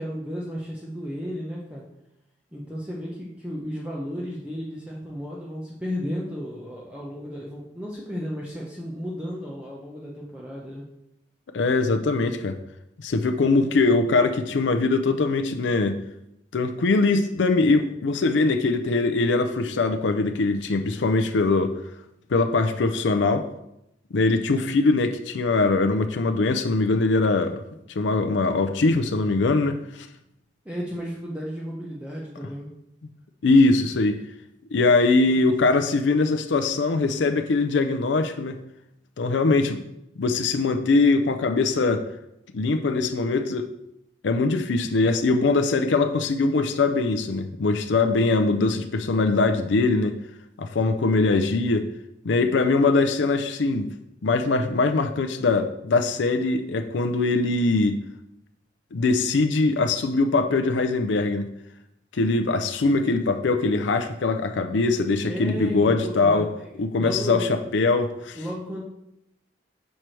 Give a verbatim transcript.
o Guns, mas tinha sido ele, né, cara? Então você vê que, que os valores dele, de certo modo, vão se perdendo ao, ao longo da... Vão, não se perdendo, mas se, se mudando ao, ao longo da temporada, né? É, exatamente, cara. Você vê como que o cara que tinha uma vida totalmente, né, tranquila e, também- e você vê, né, que ele, ele era frustrado com a vida que ele tinha, principalmente pelo, pela parte profissional. Né, ele tinha um filho, né, que tinha, era uma, tinha uma doença, se não me engano, ele era, tinha uma, uma autismo, se eu não me engano, né? É, tinha uma dificuldade de mobilidade também. Isso, isso aí. E aí o cara se vê nessa situação, recebe aquele diagnóstico, né? Então, realmente, você se manter com a cabeça limpa nesse momento é muito difícil, né? E assim, o bom da série é que ela conseguiu mostrar bem isso, né? Mostrar bem a mudança de personalidade dele, né? A forma como ele agia, né? E para mim, uma das cenas, assim, mais, mais, mais marcantes da, da série é quando ele decide assumir o papel de Heisenberg, né? Que ele assume aquele papel, que ele raspa aquela, a cabeça, deixa aquele É, bigode e então, tal, o começa a usar o logo, chapéu. logo quando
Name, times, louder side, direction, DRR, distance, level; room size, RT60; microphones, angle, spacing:
voice 1, 0.0-1.8 2.5-10.9 30.6-32.7 65.2-67.6 68.3-68.8, equal, 5° right, -4 dB, 0.8 m, -34 dB
voice 2, 11.5-12.6 13.0-16.0 16.5-21.8 22.3-23.5 24.1-27.6 28.0-30.1 33.4-34.2 34.7-38.6 39.2-39.8 40.2-42.1 42.5-43.7 44.2-50.2 50.6-51.9 52.2-53.9 54.2-58.0 58.9-61.5 62.1-66.5 66.8-68.4, left 3 dB, 75° left, 7 dB, 0.5 m, -22 dB
6.5 x 4.6 x 4.4 m, 0.81 s
head